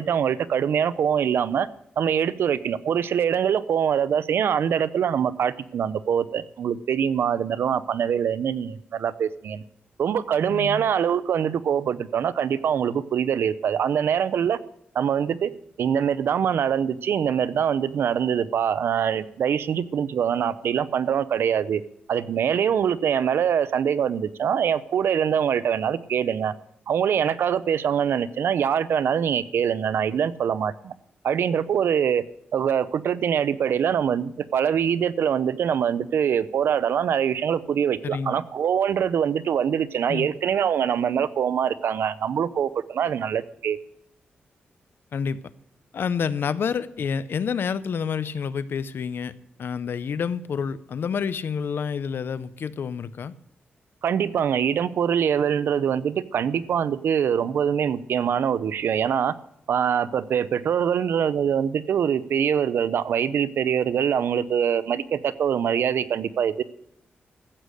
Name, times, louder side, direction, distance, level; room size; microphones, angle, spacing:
voice 1, 0.0-1.7 2.0-9.6 10.0-14.6 14.9-15.5 15.8-21.8 22.1-26.5 26.9-30.9 31.2-32.2 32.5-43.8 54.0-59.3 59.7-66.6, right 8 dB, 85° right, 0.6 m, -24 dB
voice 2, 10.5-10.8 38.0-38.4 40.1-40.3 45.1-45.4 45.9-49.3 49.6-53.3, left 6 dB, 70° left, 0.6 m, -28 dB
14.5 x 8.3 x 6.4 m
cardioid pair, 95°, 4 cm